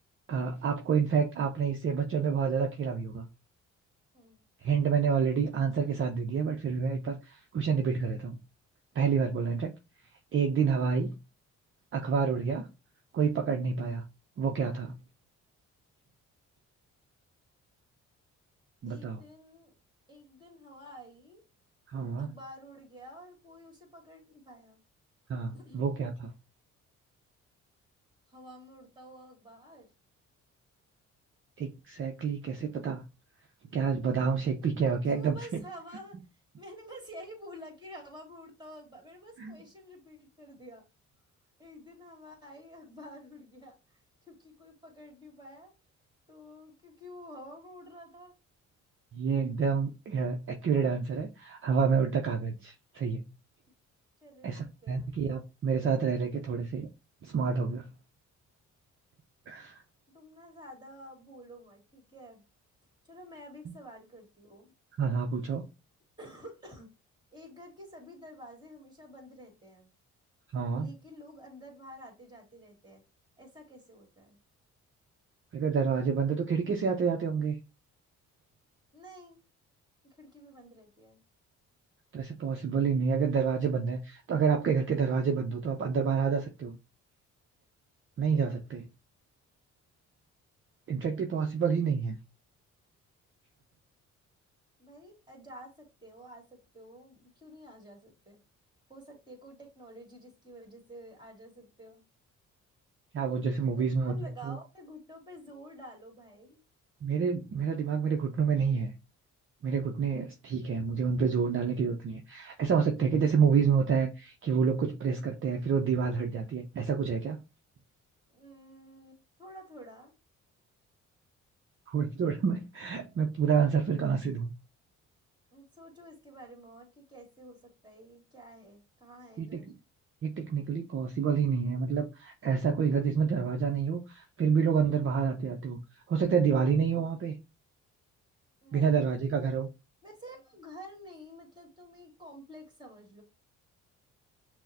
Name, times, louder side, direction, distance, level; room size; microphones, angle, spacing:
voice 1, 0.3-3.3 4.6-8.4 8.9-9.7 10.3-11.2 11.9-12.7 13.1-14.0 14.4-14.9 18.8-19.2 21.9-22.3 25.3-26.3 31.6-33.0 33.7-35.6 39.4-39.6 49.1-53.2 54.4-56.9 57.2-57.9 59.5-59.8 65.0-65.7 70.5-70.9 75.5-77.6 82.1-86.8 88.2-88.9 90.9-92.2 103.1-104.6 107.0-108.9 109.6-117.4 121.9-124.5 129.4-129.6 130.2-135.8 136.1-137.3 138.7-139.7, right 6 dB, 40° right, 0.6 m, -28 dB
voice 2, 4.1-4.5 18.9-19.7 20.1-21.4 22.2-24.8 25.5-25.9 28.3-29.9 34.6-36.2 36.6-40.9 41.6-45.7 46.3-48.4 54.2-55.2 60.1-62.4 63.0-64.7 66.2-66.9 67.3-69.9 70.7-73.0 73.4-74.4 78.9-79.4 80.0-81.2 94.8-98.4 98.9-102.0 103.7-106.6 118.3-120.1 125.5-129.7 138.6-139.0 140.0-143.2, equal, 15° right, 1.9 m, -50 dB
6.1 x 2.1 x 2.8 m
cardioid pair, 90°, 30 cm